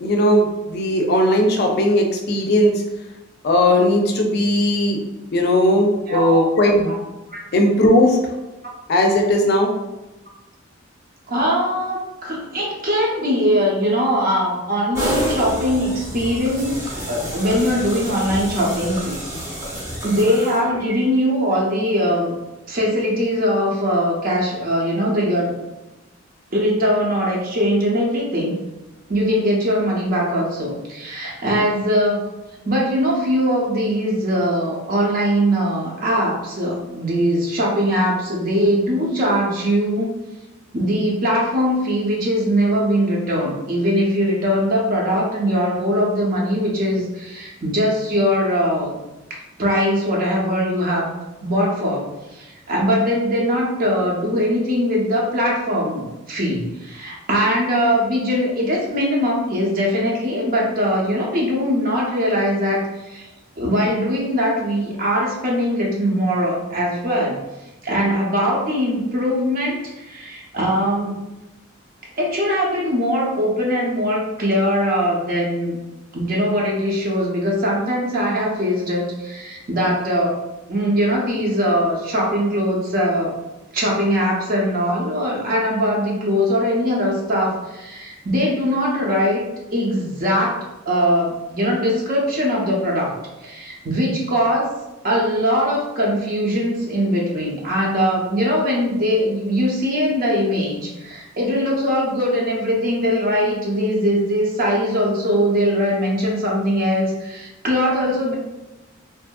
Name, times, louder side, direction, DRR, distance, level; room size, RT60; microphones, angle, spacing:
voice 1, 0.0-2.8 3.4-5.0 5.3-6.9 7.5-8.2 8.9-9.7, left 1 dB, 55° left, 2 dB, 0.4 m, -17 dB
voice 2, 6.1-6.5 6.9-7.0 7.3-7.4 11.3-16.7 17.1-19.1 20.0-22.3 22.7-25.5 26.5-28.6 29.1-32.3 32.6-40.1 40.7-49.0 49.3-51.1 51.4-63.3 63.6-67.4 67.8-71.2 72.2-75.8 76.1-80.4 80.7-83.3 83.7-90.6 90.9-93.1 93.4-94.7 95.0-108.3, equal, 45° right, -3 dB, 0.7 m, -21 dB
sound 1, 14.9-21.0, equal, 15° right, 0.7 m, -28 dB
2.7 x 2.6 x 2.2 m, 1.0 s
head